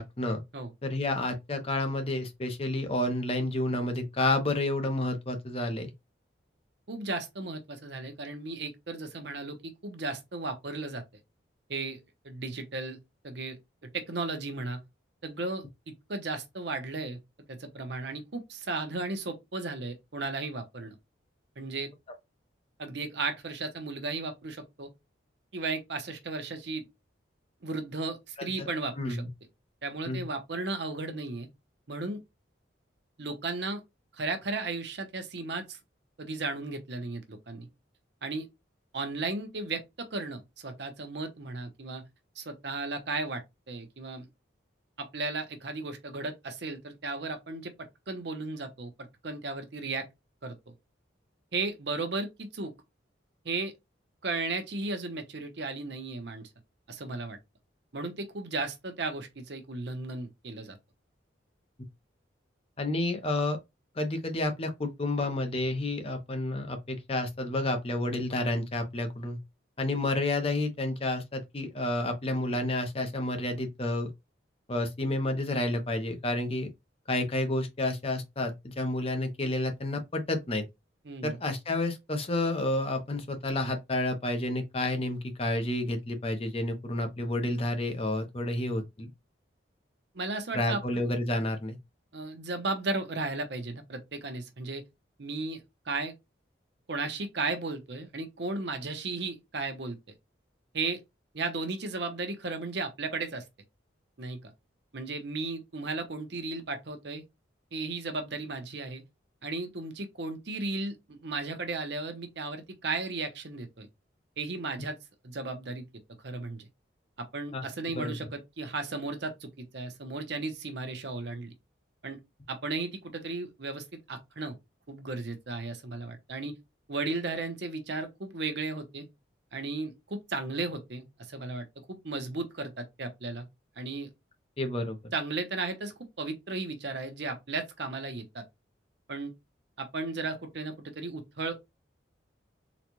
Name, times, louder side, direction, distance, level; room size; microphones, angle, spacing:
voice 1, 0.0-0.4 0.8-5.9 28.6-28.7 29.0-29.3 30.1-30.3 62.8-63.6 64.0-69.4 69.8-74.1 74.7-76.7 77.1-80.6 81.2-89.1 90.5-91.8 117.5-117.7 118.0-118.2 134.6-135.0, left 2 dB, 30° left, 0.6 m, -30 dB
voice 2, 6.9-11.0 11.7-12.0 12.2-13.0 13.2-13.6 13.9-14.8 15.2-15.6 16.1-17.2 17.5-20.9 21.6-21.9 22.8-24.9 25.5-26.8 27.6-29.2 29.8-31.5 31.9-32.2 33.2-33.8 34.1-35.8 36.2-37.7 38.2-38.5 38.9-42.0 42.4-43.4 43.7-44.3 45.0-47.7 48.1-48.9 49.2-50.1 50.4-50.7 51.5-52.7 53.4-53.7 54.2-56.4 56.9-57.4 57.9-60.8 81.0-81.4 90.1-91.0 92.1-94.8 95.2-96.1 96.9-100.0 100.7-101.0 101.3-103.4 104.2-104.5 104.9-107.2 107.7-109.0 109.4-113.9 114.4-115.0 115.2-115.8 116.2-116.7 117.2-121.5 122.0-122.2 122.5-124.5 124.9-126.5 126.9-129.0 129.5-133.5 133.8-134.1 135.1-138.4 139.1-139.3 139.8-141.6, right 3 dB, 60° right, 0.8 m, -35 dB
4.0 x 2.2 x 3.0 m
head